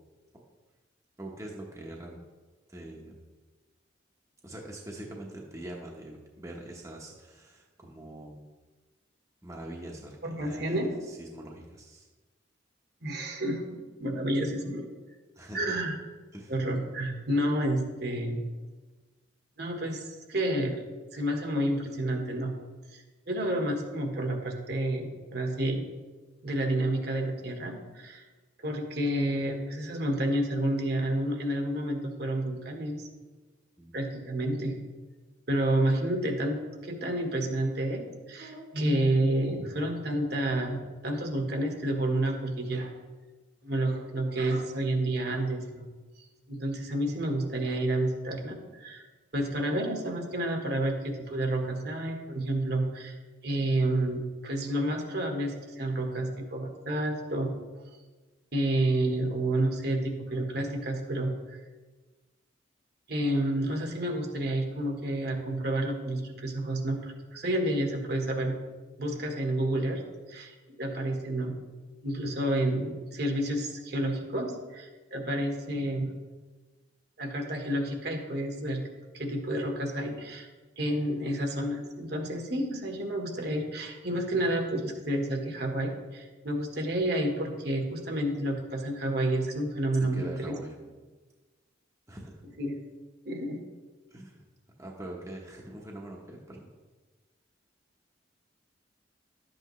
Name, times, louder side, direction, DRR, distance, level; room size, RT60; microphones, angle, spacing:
voice 1, 1.2-2.2 2.7-3.2 4.4-8.4 9.4-12.1 15.3-15.8 16.3-16.5 33.8-33.9 90.0-90.7 92.1-92.4 94.1-94.4 94.8-96.7, right 1 dB, 15° right, -2 dB, 0.9 m, -43 dB
voice 2, 10.2-10.9 13.0-14.9 15.5-16.0 16.5-18.4 19.6-20.8 21.1-22.5 22.9-25.8 26.4-28.2 28.6-33.0 33.9-34.7 35.5-42.9 43.6-45.9 46.5-49.0 49.3-53.1 53.4-57.5 58.5-61.6 63.1-68.6 69.0-70.0 70.3-71.5 72.0-76.1 77.2-78.8 79.1-80.5 80.8-90.5 92.6-92.7 93.2-93.6, right 1 dB, 55° right, 2 dB, 1.3 m, -30 dB
11.5 x 7.9 x 3.1 m, 1.3 s
head